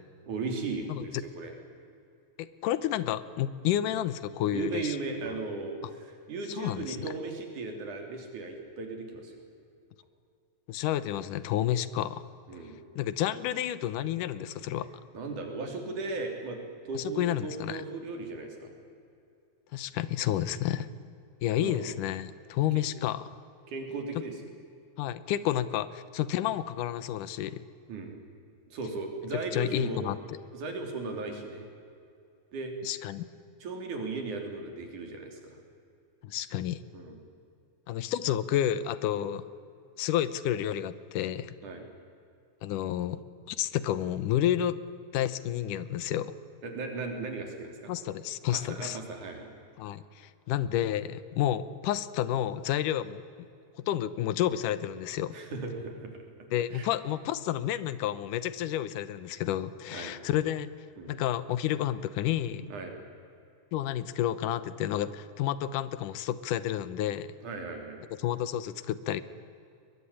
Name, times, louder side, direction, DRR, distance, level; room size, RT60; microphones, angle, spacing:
voice 1, 0.2-1.5 4.5-9.4 12.5-12.8 15.1-16.6 16.8-18.7 21.6-21.8 23.7-24.4 27.9-28.1 28.7-30.1 30.5-31.7 32.5-32.7 33.6-35.6 36.9-37.2 41.6-41.8 46.6-47.9 48.5-49.5 55.3-56.2 56.7-56.9 59.9-60.1 61.0-61.1 62.7-62.9 67.4-68.0, right 3 dB, 70° right, 3 dB, 4.7 m, -36 dB
voice 2, 2.4-5.0 6.6-7.1 10.7-12.2 13.0-14.9 16.9-17.8 19.7-20.9 21.4-23.3 25.0-27.6 29.5-30.2 32.8-33.3 36.2-36.8 37.9-39.5 40.0-41.5 42.6-44.8 45.1-46.3 47.9-49.0 49.8-53.2 53.8-55.4 56.5-60.7 61.1-62.7 63.7-67.3 68.2-69.2, left 11 dB, 85° left, 15 dB, 2.4 m, -30 dB
22.0 x 21.5 x 10.0 m, 2.5 s
omnidirectional pair, 3.7 m